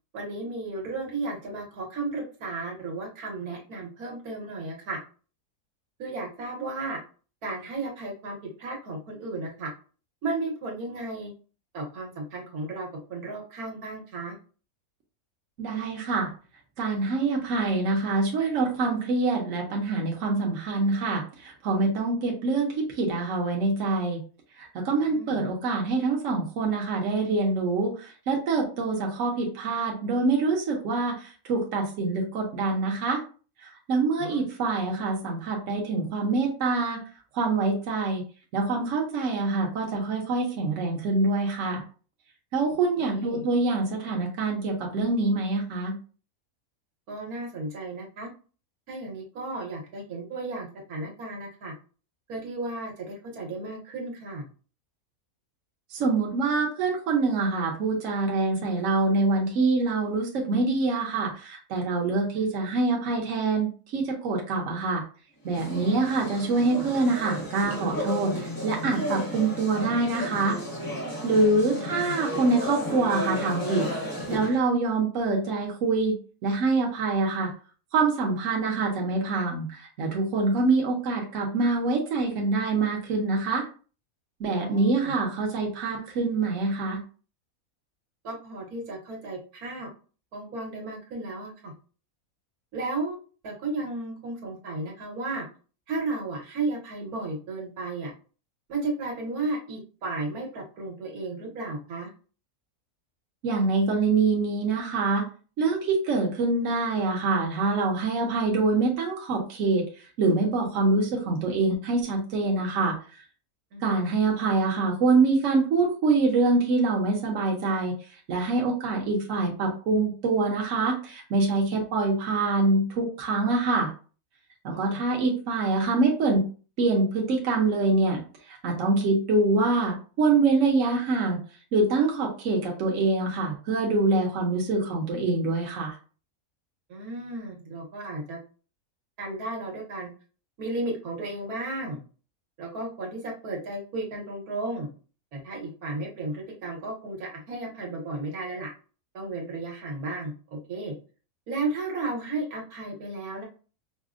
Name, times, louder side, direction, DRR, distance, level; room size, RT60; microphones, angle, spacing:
voice 1, 0.1-5.0 6.0-7.0 7.4-9.7 10.2-11.3 11.7-14.4 25.1-25.4 34.2-34.4 43.0-43.4 47.1-48.3 48.9-51.7 52.3-54.4 62.3-62.5 71.5-72.2 84.5-85.1 88.2-89.9 90.3-91.7 92.7-93.2 93.4-95.5 95.9-98.1 98.7-102.1 113.7-114.0 124.7-125.0 136.9-138.4 139.2-140.1 140.6-142.0 142.6-144.9 145.3-148.7 149.1-150.3 150.7-150.9 151.5-153.4, right 2 dB, 80° right, -1 dB, 1.5 m, -34 dB
voice 2, 15.6-16.3 16.8-24.2 24.6-33.2 33.6-37.0 37.3-38.2 38.5-41.8 42.5-46.0 55.9-65.0 65.4-70.6 71.2-73.9 74.3-77.5 77.9-83.7 84.4-87.0 103.4-105.2 105.6-109.8 110.2-112.9 113.8-117.9 118.3-123.9 124.6-126.5 126.8-128.2 128.5-131.4 131.7-135.9, right 3 dB, 65° right, -1 dB, 1.1 m, -25 dB
sound 1, 65.5-74.6, left 1 dB, 20° left, 0.8 m, -33 dB
5.0 x 2.1 x 2.4 m, 0.38 s
omnidirectional pair, 1.5 m